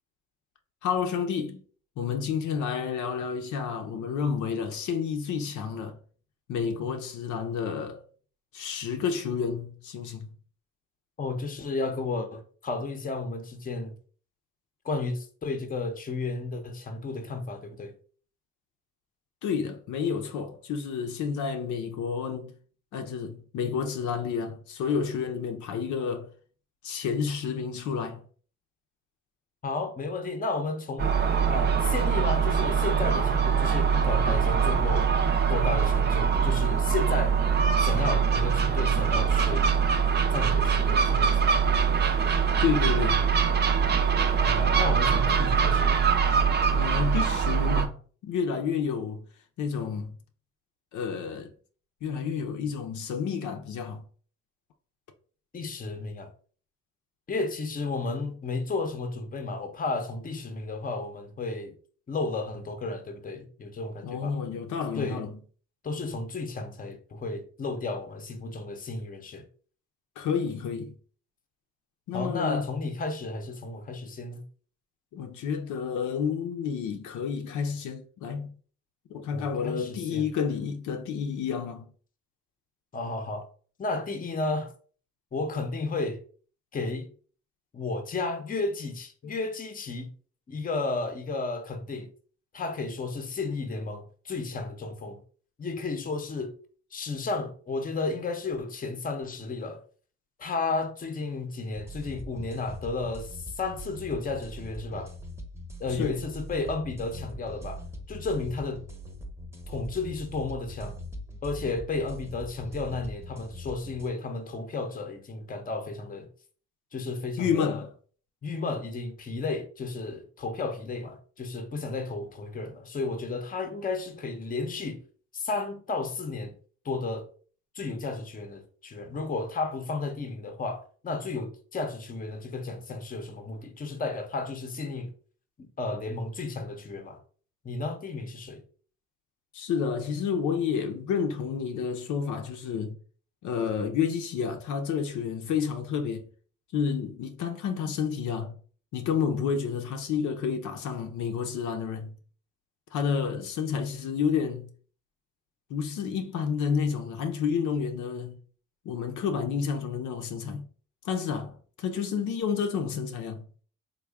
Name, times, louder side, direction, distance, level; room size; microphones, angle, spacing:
voice 1, 0.8-1.6 2.0-6.0 6.5-8.0 8.5-10.3 19.4-22.5 22.9-26.3 26.8-28.2 42.6-43.3 46.7-48.0 48.2-49.2 49.6-50.1 50.9-51.5 52.0-54.0 64.0-65.3 70.2-71.0 72.1-72.7 75.1-78.6 79.1-81.9 106.0-106.1 117.4-117.9 139.5-143.0 143.4-146.3 146.7-148.6 148.9-152.1 152.9-154.7 155.7-158.4 158.8-160.7 161.0-163.4, left 6 dB, 75° left, 0.6 m, -30 dB
voice 2, 11.2-14.0 14.8-17.9 29.6-31.2 31.4-35.1 35.5-37.4 37.8-39.7 40.3-41.7 44.4-46.0 55.5-56.3 57.3-61.8 62.1-64.4 64.9-65.2 65.8-69.5 72.1-74.4 79.3-80.3 82.9-83.4 83.8-84.7 85.3-86.2 86.7-87.1 87.7-90.1 90.5-92.1 92.5-95.2 95.6-96.5 96.9-99.8 100.4-105.1 105.8-107.8 108.1-108.8 109.7-111.0 111.4-116.3 116.9-117.8 118.4-125.0 125.3-126.5 126.8-127.3 127.7-135.1 135.6-137.2 137.6-138.6, left 3 dB, 30° left, 0.6 m, -33 dB
Gull seagull, 31.0-47.9, right 6 dB, 35° right, 0.5 m, -23 dB
sound 1, 101.7-114.1, equal, 10° right, 0.8 m, -42 dB
3.5 x 2.2 x 3.4 m
cardioid pair, 90°, 30 cm